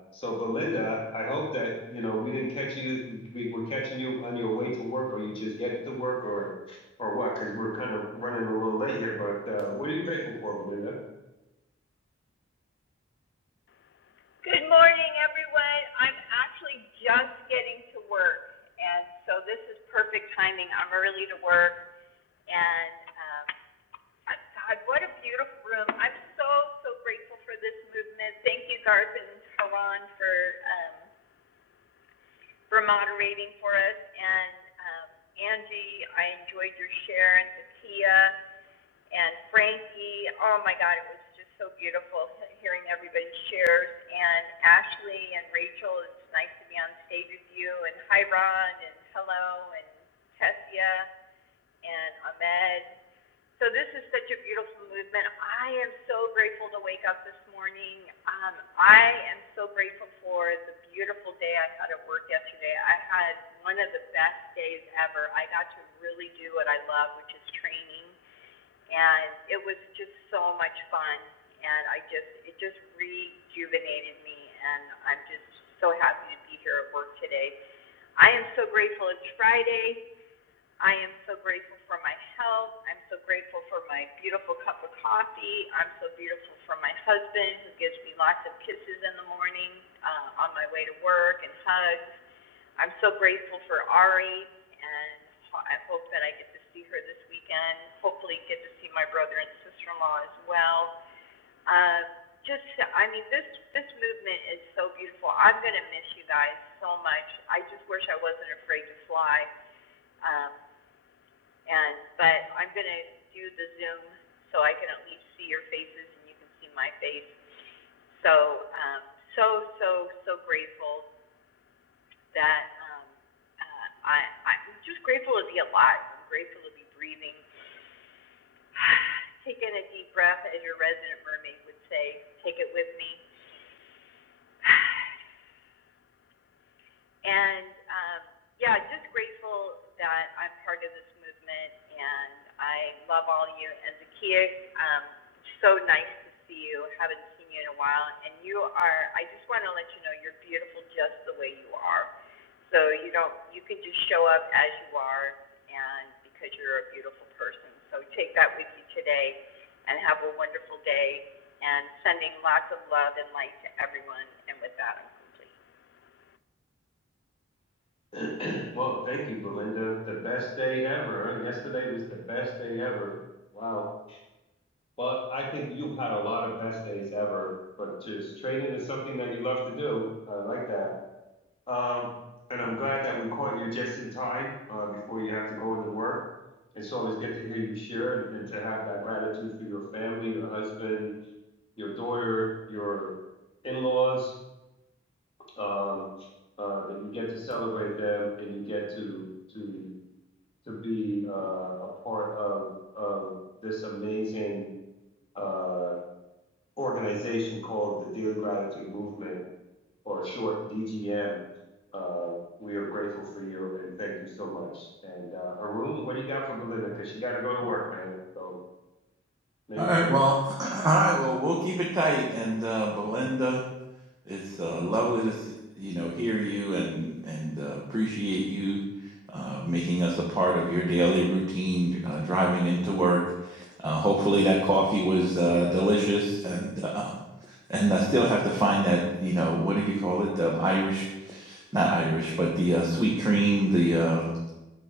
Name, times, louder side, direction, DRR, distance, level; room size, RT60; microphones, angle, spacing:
voice 1, 0.1-10.9 168.1-173.1 173.5-174.2 175.0-177.5 177.8-180.9 181.7-182.1 182.5-186.2 186.7-191.1 191.8-193.1 193.6-194.3 195.6-196.3 196.6-199.3 199.5-199.9 200.7-202.7 202.9-203.3 203.6-204.6 205.3-206.0 206.8-209.4 210.0-211.4 211.9-218.5 219.7-220.1, equal, 30° left, -1 dB, 2.4 m, -32 dB
voice 2, 14.4-18.4 18.8-19.6 19.9-21.7 22.5-23.5 24.3-26.1 26.4-27.2 27.5-30.9 32.7-34.5 34.8-35.1 35.4-37.5 37.8-38.3 39.1-41.2 41.6-49.8 50.4-51.1 51.8-52.8 53.6-57.1 57.5-59.9 60.2-60.6 60.9-61.1 61.4-63.4 63.6-63.9 64.1-65.6 66.0-67.1 67.5-68.1 68.9-70.1 70.3-71.2 71.6-72.2 72.6-75.4 75.8-77.5 78.2-80.0 80.8-81.6 81.9-82.9 83.3-86.4 86.7-88.3 88.6-92.0 92.8-94.5 94.8-95.2 95.5-96.3 96.8-98.6 98.8-99.5 99.8-100.9 101.7-102.1 102.4-103.4 103.7-106.6 106.8-108.8 109.1-109.5 110.2-110.5 111.7-113.0 113.3-114.1 114.5-116.1 116.6-117.2 117.5-117.7 118.2-119.0 119.3-121.0 122.3-123.0 123.6-126.0 126.3-126.7 127.0-127.9 128.7-131.6 131.9-132.1 132.4-133.2 133.5-133.7 134.6-135.2 137.2-138.2 138.6-140.8 141.2-142.3 142.6-145.1 145.4-146.1 146.5-150.7 150.9-152.1 152.7-153.3 153.7-155.3 155.7-156.1 156.4-157.1 157.4-157.5 157.9-158.6 158.9-159.3 159.9-160.6 160.8-161.2 161.6-162.6 162.9-163.5 163.8-165.0, left 9 dB, 60° left, 17 dB, 0.4 m, -27 dB
voice 3, 219.8-223.6 224.3-225.5 225.8-228.8 229.3-237.1 237.5-244.3, right 1 dB, 20° right, -3 dB, 1.4 m, -26 dB
8.6 x 7.9 x 4.6 m, 0.96 s
head